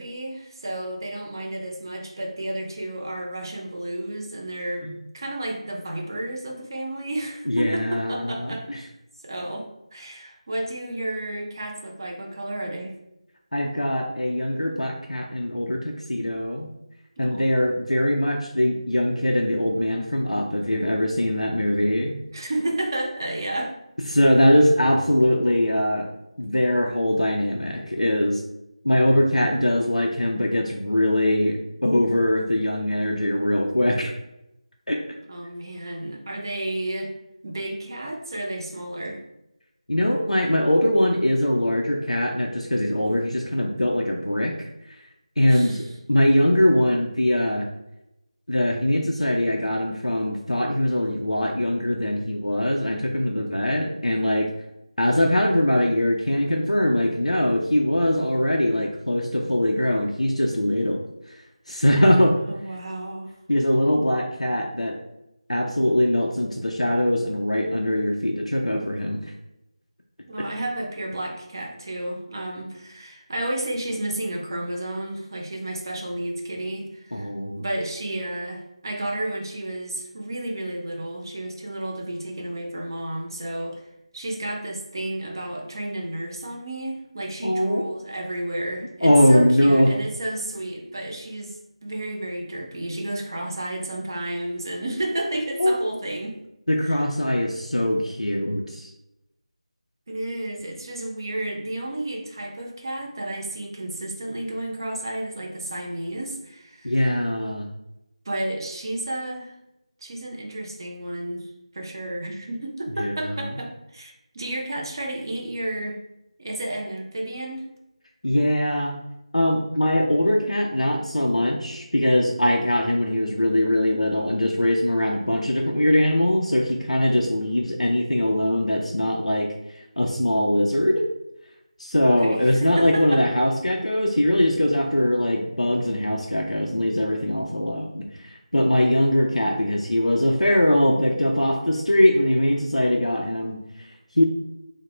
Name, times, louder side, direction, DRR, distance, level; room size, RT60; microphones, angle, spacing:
voice 1, 0.0-4.9 5.1-8.7 9.2-12.9 17.2-17.5 22.3-23.8 35.3-37.1 37.4-39.2 45.5-45.9 62.4-63.3 70.3-77.3 77.6-83.9 84.1-96.4 96.9-97.0 100.1-107.1 108.3-109.6 110.0-116.0 116.4-117.7 132.2-133.3, right 1 dB, 35° right, 0 dB, 0.5 m, -31 dB
voice 2, 7.5-8.8 13.5-16.7 17.2-22.1 24.1-26.1 26.4-28.4 28.8-34.1 34.9-35.0 39.9-44.7 45.4-47.7 48.5-54.5 55.0-61.0 61.3-61.4 61.7-62.4 63.5-64.9 65.5-69.3 77.1-77.5 87.4-87.8 89.0-89.9 95.6-95.7 96.7-98.9 106.8-107.7 113.0-113.4 118.2-118.9 119.3-131.1 131.8-144.2, left 1 dB, 85° left, 0 dB, 0.4 m, -22 dB
3.1 x 2.1 x 3.0 m, 0.87 s
figure-of-eight pair, 165°, 3 cm